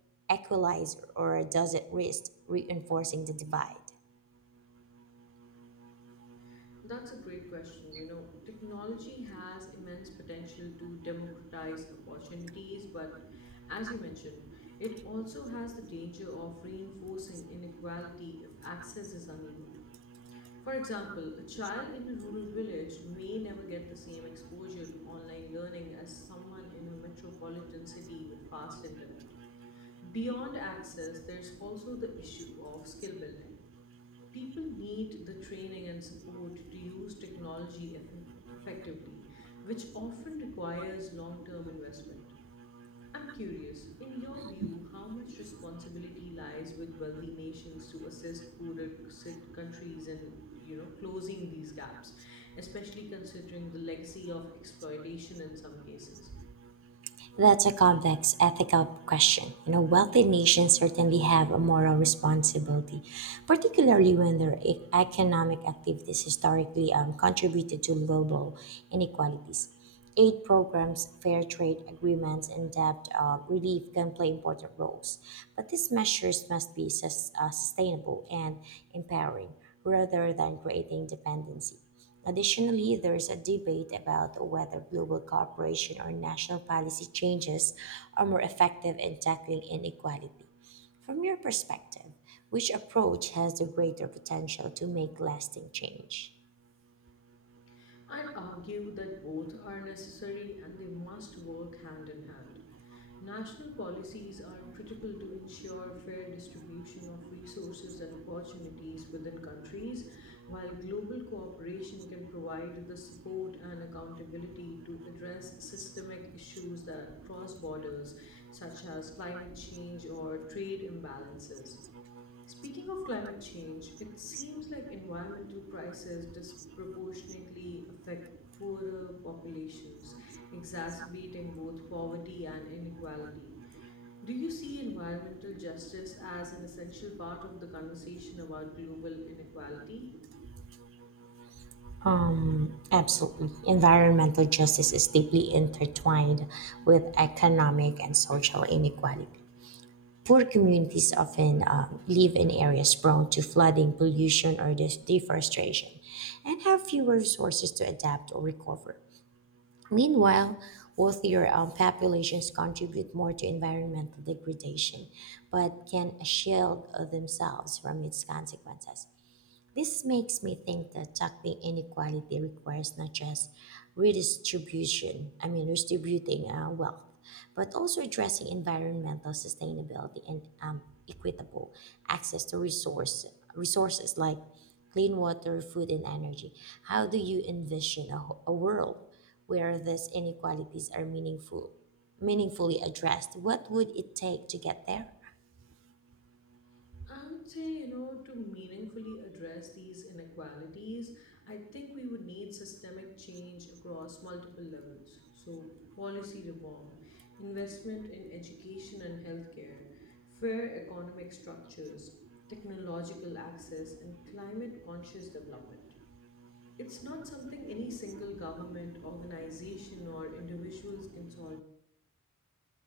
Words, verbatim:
equalizer, or does it risk reinforcing the divide? That's a great question. You know, technology has immense potential to democratize opportunities, but as you mentioned, it also has the danger of reinforcing inequality if access is uneven. For example, a child in a rural village may never get the same exposure to online learning as someone in a metropolitan city with fast internet. Beyond access, there's also the issue of skill building. People need the training and support to use technology eff- effectively, which often requires long term investment. I'm curious, in your view, how much responsibility lies with wealthy nations to assist poorer sit- countries in, you know, closing these gaps, especially considering the legacy of exploitation in some cases? That's a complex ethical question. You know, wealthy nations certainly have a moral responsibility, particularly when their e- economic activities historically um, contributed to global inequalities. Aid programs, fair trade agreements, and debt uh, relief can play important roles. But these measures must be sus- uh, sustainable and empowering rather than creating dependency. Additionally, there is a debate about whether global cooperation or national policy changes are more effective in tackling inequality. From your perspective, which approach has the greater potential to make lasting change? I'd argue that both are necessary and they must work hand in hand. National policies are critical to ensure fair distribution of resources and opportunities within countries, while global cooperation can provide the support and accountability to address systemic issues that cross borders, such as climate change or trade imbalances. Speaking of climate change, it seems like environmental crises disproportionately affect poorer populations, exacerbating both poverty and inequality. Do you see environmental justice as an essential part of the conversation about global inequality? Um, absolutely. Environmental justice is deeply intertwined with economic and social inequality. Poor communities often um, live in areas prone to flooding, pollution, or dis- deforestation, and have fewer resources to adapt or recover. Meanwhile, wealthier um, populations contribute more to environmental degradation, but can shield uh, themselves from its consequences. This makes me think that tackling inequality requires not just redistribution, I mean, redistributing uh, wealth, but also addressing environmental sustainability and um, equitable access to resource, resources like clean water, food, and energy. How do you envision a, ho- a world where these inequalities are meaningful, meaningfully addressed? What would it take to get there? I would say, you know, to meaningfully address these inequalities, I think we would need systemic change across multiple levels. So, policy reform, investment in education and healthcare, fair economic structures, technological access, and climate conscious development. It's not something any single government, organization, or individuals can solve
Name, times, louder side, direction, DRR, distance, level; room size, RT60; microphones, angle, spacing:
voice 1, 0.3-0.9 1.2-2.1 2.5-3.7 44.6-44.7 57.4-68.5 68.9-69.4 70.2-71.0 71.2-71.8 72.0-74.9 75.9-77.5 77.8-78.6 78.9-79.5 79.9-81.5 82.3-84.7 84.9-86.9 87.2-87.6 87.9-90.2 91.1-91.6 92.5-95.4 96.1-96.2 142.0-145.7 146.0-149.2 150.3-155.8 156.1-158.8 159.9-160.5 161.0-165.0 165.5-167.6 167.8-168.4 169.8-173.4 174.0-176.9 177.6-179.3 179.6-180.8 182.1-183.2 183.6-184.4 185.0-186.3 186.9-188.9 189.5-190.6 190.9-191.6 192.2-193.9 194.2-194.4 194.6-195.0, right 5 dB, 65° right, 16 dB, 0.6 m, -27 dB
voice 2, 6.5-19.7 20.3-29.2 29.7-33.6 34.3-38.2 38.7-42.2 43.1-56.3 97.7-102.6 102.9-121.8 122.6-128.2 128.6-134.0 134.2-140.1 197.0-205.7 206.0-212.1 212.5-215.8 216.8-221.6, left 2 dB, 65° left, 3 dB, 2.4 m, -43 dB
22.5 x 9.0 x 4.0 m, 0.74 s
head